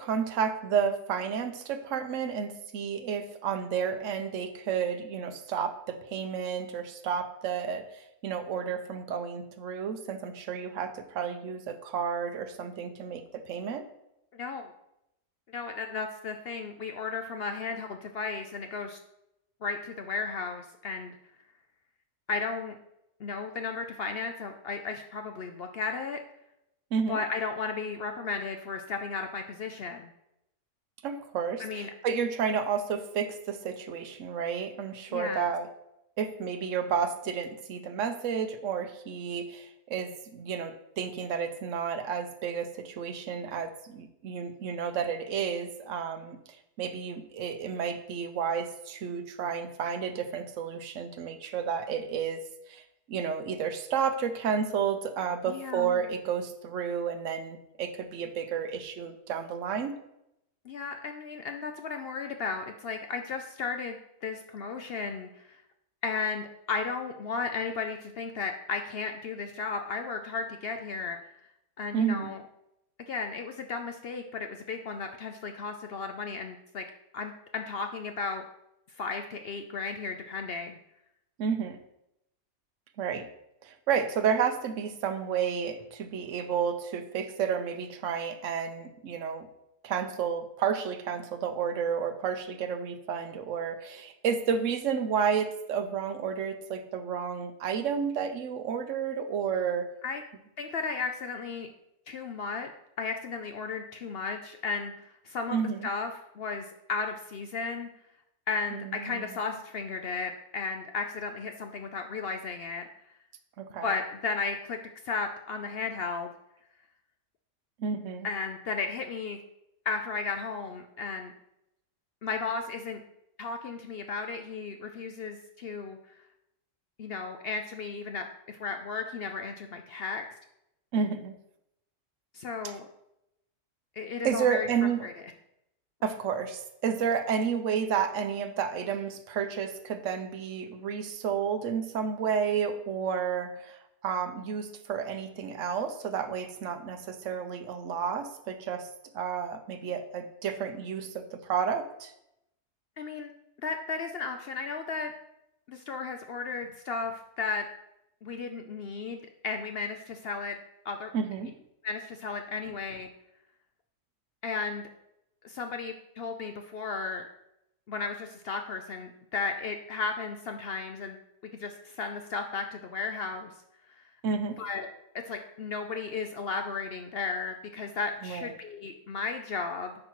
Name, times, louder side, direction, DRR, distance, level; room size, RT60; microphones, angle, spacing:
voice 1, 0.0-13.9 26.9-27.2 31.0-35.7 36.2-46.4 46.8-52.4 52.7-52.8 53.1-60.0 71.9-72.3 81.4-81.8 83.0-83.3 83.6-89.5 89.8-99.9 105.5-105.9 108.7-109.2 113.6-113.9 117.8-118.3 130.9-131.4 132.6-132.7 134.2-135.1 136.0-148.9 149.1-152.1 161.1-161.5 174.2-174.6 178.2-178.5, right 7 dB, 65° right, 9 dB, 0.9 m, -31 dB
voice 2, 14.3-14.7 15.5-19.0 19.6-21.1 22.3-22.8 23.2-26.2 27.1-30.1 31.6-31.9 35.1-35.5 55.5-56.0 60.6-65.6 66.0-71.2 71.8-72.4 73.1-76.8 77.1-78.4 78.9-80.8 100.0-100.2 100.6-101.7 102.1-102.7 103.0-105.6 105.8-107.9 108.5-112.9 113.8-114.8 115.0-116.3 118.2-119.4 119.9-121.3 122.2-123.0 123.4-126.0 127.0-130.3 132.3-132.9 134.0-134.7 135.0-135.1 153.0-153.3 153.6-155.1 155.7-157.7 158.2-160.6 160.8-161.1 161.8-163.1 164.4-164.9 165.4-167.2 167.9-173.5 173.9-174.0 174.6-174.9 175.1-179.9, left 4 dB, 65° left, 5 dB, 0.6 m, -34 dB
9.8 x 5.4 x 3.0 m, 0.82 s
omnidirectional pair, 1.6 m